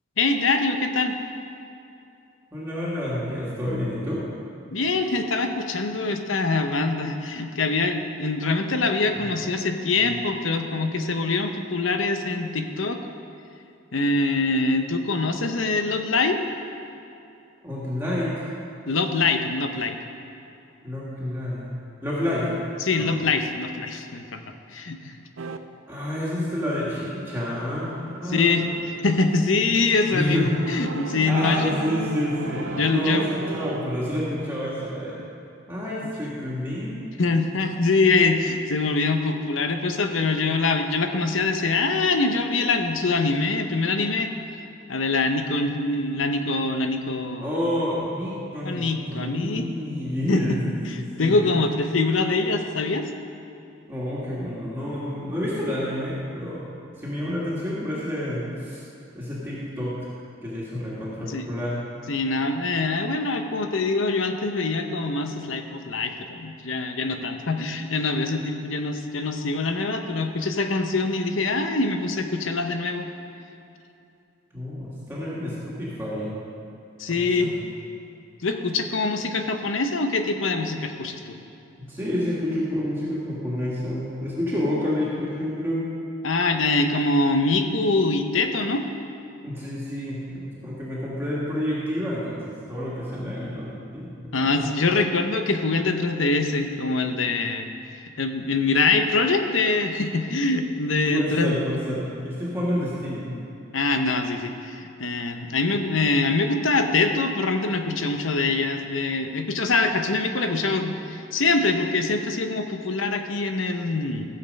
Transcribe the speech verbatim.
Hey Dario, ¿qué tal? Hola, hola, aquí estoy. ¿Y tú? Bien, estaba escuchando esta banda que había, realmente la había conocido hace tiempo, pero como que se volvieron populares en TikTok. Eh, ¿tú conoces eh, Love Live? Out Like, Love Live, Love Live. Love Live, Love Live, Sí, Love ¿no? Live, Love Live, perdón. Ah, esa es la de Jackie Chan. Sí, Ah. sí, esa misma. Sí, no, yo, Ah, sí, sí, sí. yo, yo- No, sí, claro, pero sí he escuchado esa, la de I Speak With Me. Sí, eh, se volvieron populares por eso, pero yo la, yo la conocía desde años. Yo vi el su anime, el primer anime, la de la Nico, la Nico, la Nico, Oh, Nico Nico, Nico Ni. Ni. Sí, sí, Tengo sí. como tres figuras de ellas, ¿sabías? Oh, qué bueno. No, no he visto el anime, pero sí me llama la atención por ese, ese TikTok que se hizo recontra Sí. popular. Sí, no, eh, bueno, como te digo, yo antes veía como más Slice of Life, pero ya, ya no tanto, ya no veo ese tipo, ya no, ya no sigo las nuevas, pero escuché esa canción y dije, ay, y me puse a escucharlas de nuevo. Oh, están en Spotify. Vamos Sí. a... ¿Tú escuchas como música japonesa o qué tipo de música escuchas tú? Sí, sí, escucho pura música japonesa. Escucho Vocaloid, por ejemplo. Ah, ya, como Miku y Teto, ¿no? Sí, sí, es porque me compré el Proyectiva, entonces todo lo que sale ahí lo, lo, lo Ah, escucho. yo recuerdo que jugué de tres D S, como el de el, el Mirai Project de, de Puede tres. ser, puede ser. Yo estoy jugando el de Steam. Ah, no, sí, sí. Eh, a mí me, eh, a mí me gusta Teto, pero realmente no escuché mucho de ellas. De, he escuchado, o sea, de Hatsune Miku la he escuchado siempre, porque siempre ha sido como popular aquí en el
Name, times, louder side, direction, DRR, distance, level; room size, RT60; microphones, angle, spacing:
voice 1, 0.2-1.2 4.7-13.0 13.9-16.4 18.9-20.0 22.8-24.4 24.7-25.1 28.3-28.7 29.0-31.7 32.8-33.2 36.0-36.1 37.2-44.3 44.9-47.5 48.6-49.7 50.3-50.6 50.9-53.0 61.3-61.5 62.1-73.1 77.0-77.5 78.4-81.4 86.2-88.8 94.3-97.7 98.0-101.6 103.7-114.3, left 3 dB, 80° left, 6 dB, 0.8 m, -24 dB
voice 2, 2.5-4.2 17.6-18.3 20.8-21.7 22.0-22.5 23.0-23.1 25.9-28.7 30.1-30.5 31.2-35.1 35.7-37.0 47.4-48.9 49.1-51.4 53.9-56.6 56.9-58.8 59.1-60.1 60.4-61.8 74.5-76.3 77.1-77.5 81.8-85.8 89.4-94.1 94.4-94.7 101.1-103.3, left 1 dB, 10° right, -8 dB, 1.8 m, -29 dB
sound 1, 25.4-25.6 26.7-33.8, right 4 dB, 85° right, 0.5 m, -36 dB
14.5 x 6.7 x 5.3 m, 2.7 s
head